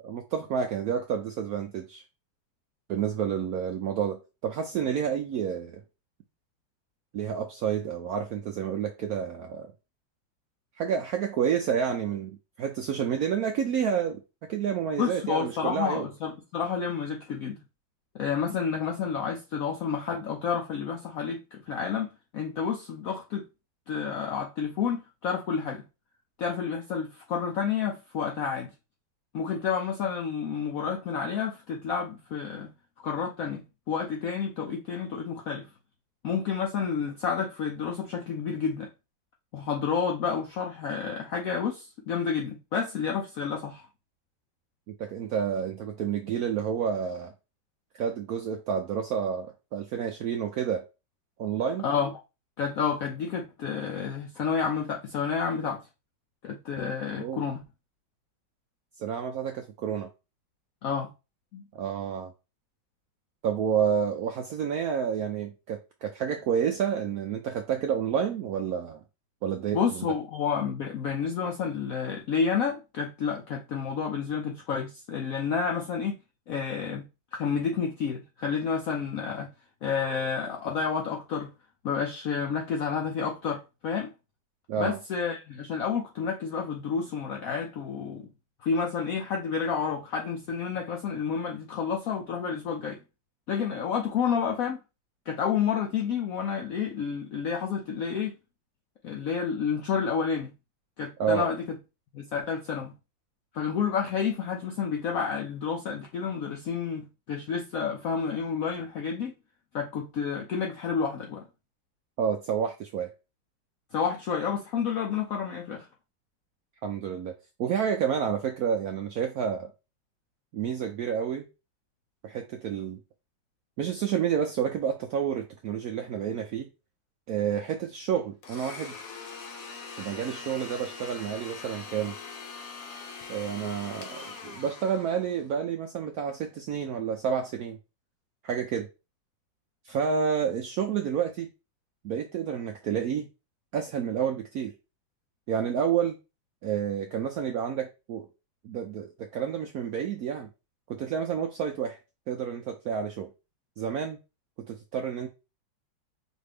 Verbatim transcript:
متفق معاك، يعني دي اكتر disadvantage بالنسبه لل- للموضوع ده. طب حاسس ان ليها اي ليها ابسايد، او عارف انت زي ما اقول لك كده، حاجه حاجه كويسه يعني من في حته السوشيال ميديا، لان اكيد ليها اكيد ليها بص، مميزات، هو يعني مش كلها الصراحة عيوب. الصراحة ليها مميزات كتير جدا. آه، مثلا انك مثلا لو عايز تتواصل مع حد او تعرف اللي بيحصل حواليك في العالم، انت بص بضغطة آه، على التليفون تعرف كل حاجة. تعرف اللي بيحصل في قارة تانية في وقتها عادي. ممكن تتابع مثلا مباريات من عليها بتتلعب في في قارات تانية في وقت تاني بتوقيت تاني بتوقيت مختلف. ممكن مثلا تساعدك في الدراسة بشكل كبير جدا. محاضرات بقى وشرح، آه، حاجة بص جامدة جدا بس اللي يعرف يستغلها صح. انت انت انت كنت من الجيل اللي هو خد الجزء بتاع الدراسه في ألفين وعشرين وكده اونلاين. اه كانت اه كانت دي كانت آه، ثانوية عامة بتاع الثانوية عامة بتاعتي. كانت آه، اوه، كورونا. الثانويه العامه بتاعتك كانت في الكورونا. اه اه. طب و... وحسيت ان هي يعني كانت كانت حاجه كويسه ان ان انت خدتها كده اونلاين، ولا ولا اتضايقت بص، من هو ده؟ هو ب- بالنسبة مثلا ل- ليا أنا كانت لا كانت الموضوع بالنسبة لي ما كانش كويس لأنها مثلا إيه، آه، خمدتني كتير خلتني مثلا آه، آه، أضيع وقت أكتر. مبقاش مركز على هدفي أكتر فاهم. اه. بس آه، عشان الأول كنت مركز بقى في الدروس ومراجعات، وفي مثلا إيه حد بيراجع وراك، حد مستني منك مثلا المهمة اللي تخلصها وتروح بقى الأسبوع الجاي. لكن وقت كورونا بقى فاهم، كانت أول مرة تيجي وأنا الإيه اللي هي حصلت اللي هي إيه اللي هي الانتشار الاولاني. كانت انا اه. بقى دي كانت لسه تالت ثانوي. فكان كله بقى خايف، محدش مثلا بيتابع الدراسه قد كده، مدرسين كانش لسه فاهموا يعني ايه اونلاين والحاجات دي. فكنت كأنك بتحارب لوحدك بقى. اه، اتسوحت شويه. سوحت شويه اه، بس الحمد لله ربنا كرم يعني في الاخر. الحمد لله. وفي حاجه كمان على فكره، يعني انا شايفها ميزه كبيره قوي في حته ال... مش السوشيال ميديا بس، ولكن بقى التطور التكنولوجي اللي احنا بقينا فيه. آه، حته الشغل، انا واحد في مجال الشغل ده بشتغل بقالي مثلا كام، آه، انا بشتغل بقالي بقالي مثلا بتاع ست سنين ولا سبع سنين، حاجه كده. فالشغل دلوقتي بقيت تقدر انك تلاقيه اسهل من الاول بكتير. يعني الاول آه، كان مثلا يبقى عندك ده, ده, ده الكلام ده مش من بعيد يعني، كنت تلاقي مثلا ويب سايت واحد تقدر ان انت تلاقي عليه شغل. زمان كنت تضطر ان انت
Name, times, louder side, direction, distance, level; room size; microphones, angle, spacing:
voice 1, 0.0-2.0 2.9-5.8 7.1-9.7 10.8-14.2 14.5-16.1 45.0-47.3 48.0-50.8 51.4-51.8 57.2-57.4 59.0-60.1 61.7-62.3 63.4-69.0 69.4-70.1 84.7-85.0 101.2-101.5 112.2-113.1 116.8-117.3 117.6-119.7 120.5-121.5 122.2-123.0 123.8-126.7 127.3-129.0 130.0-132.1 133.3-137.8 138.4-138.9 139.8-141.5 142.0-143.3 143.7-144.7 145.5-146.2 146.6-148.3 148.6-150.5 150.9-152.0 152.3-153.3 153.8-154.2 154.7-155.3, right 8 dB, 80° right, 0.8 m, -29 dB
voice 2, 15.0-17.6 18.1-22.1 22.3-23.5 23.9-25.8 26.4-28.7 29.3-32.7 33.0-35.7 36.2-38.9 39.5-43.9 51.8-52.1 52.6-55.8 56.4-57.6 60.8-61.1 61.5-61.6 69.7-76.2 76.5-77.1 77.3-79.5 79.8-81.5 81.8-84.1 84.8-88.3 88.6-93.0 93.5-94.8 95.3-98.3 99.0-100.5 101.0-101.8 102.1-102.9 103.5-109.3 109.7-111.5 113.9-115.9, left 6 dB, 75° left, 0.7 m, -30 dB
Domestic sounds home sounds, 128.4-135.5, left 4 dB, 55° left, 1.1 m, -42 dB
5.1 x 2.6 x 3.3 m
omnidirectional pair, 2.1 m